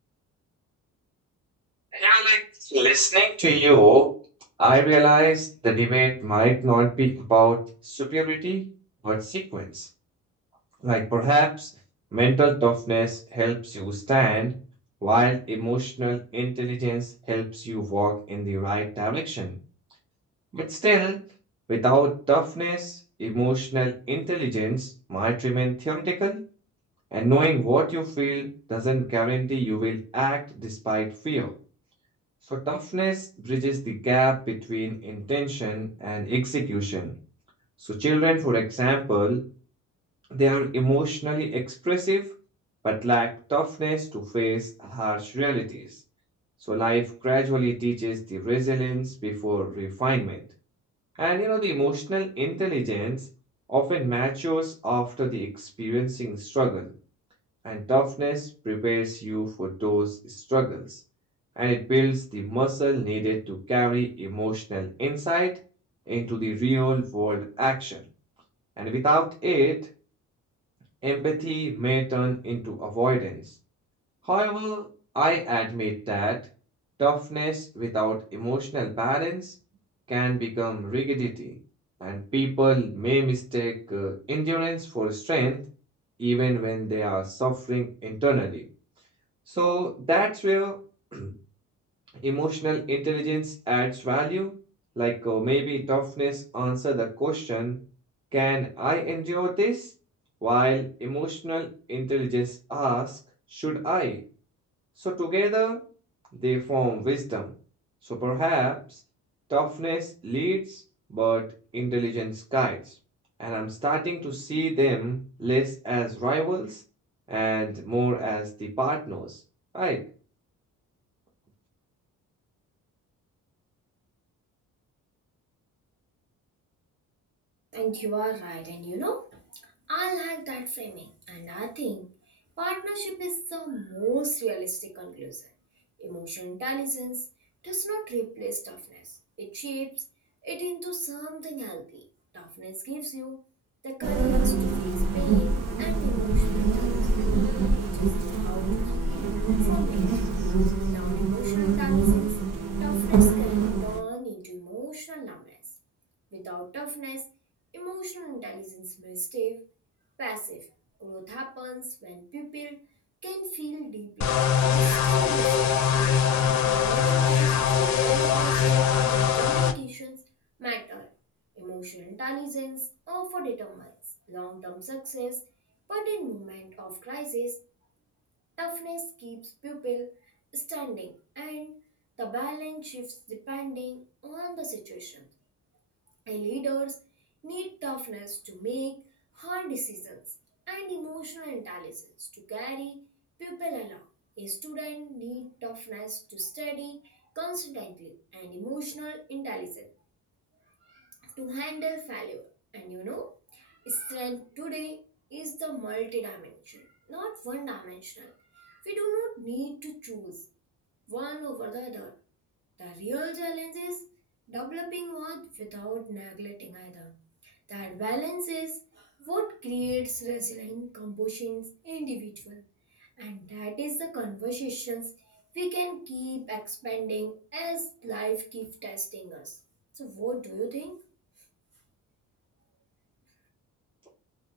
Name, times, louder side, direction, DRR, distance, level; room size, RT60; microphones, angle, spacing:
voice 1, 1.9-4.1 4.6-8.6 9.0-9.9 10.8-11.7 12.1-14.5 15.0-19.5 20.5-21.2 21.7-26.4 27.1-31.5 32.5-37.1 37.8-39.4 40.3-42.2 42.8-46.0 46.7-50.4 51.2-53.2 53.7-56.9 57.6-61.0 61.6-65.5 66.1-68.0 68.8-69.8 71.0-73.5 74.2-74.9 75.1-76.4 77.0-79.5 80.1-81.5 82.0-85.6 86.2-88.6 89.5-90.8 91.1-91.3 92.2-94.5 95.0-97.8 98.3-99.9 100.4-103.2 103.5-104.2 105.0-105.8 106.3-107.5 108.1-109.0 109.5-110.8 111.1-111.4 111.7-112.9 113.4-116.8 117.3-119.4 119.7-120.0, right 2 dB, 15° right, -2 dB, 0.4 m, -25 dB
voice 2, 127.7-135.5 136.0-137.2 137.6-140.0 140.4-142.0 142.3-143.4 143.8-147.2 147.8-149.3 149.6-150.0 150.8-152.3 152.8-155.6 156.3-157.2 157.7-159.6 160.2-160.7 161.0-162.8 163.2-165.9 166.6-170.2 170.6-171.1 171.6-172.8 173.1-173.9 174.3-175.4 175.9-177.5 178.6-180.1 180.5-181.7 182.2-185.2 186.3-186.9 187.4-189.0 189.3-190.2 190.7-193.0 193.4-194.0 194.4-199.9 200.9-202.4 202.7-205.0 205.3-210.4 211.1-212.1 212.8-214.0 214.5-217.1 217.4-222.6 223.0-229.6 230.0-231.0, right 3 dB, 35° right, -2 dB, 1.1 m, -35 dB
sound 1, 144.0-154.0, right 4 dB, 80° right, 0.6 m, -24 dB
sound 2, 164.2-169.7, left 8 dB, 60° left, 0.4 m, -22 dB
2.6 x 2.2 x 2.6 m, 0.35 s
cardioid pair, 140°, 32 cm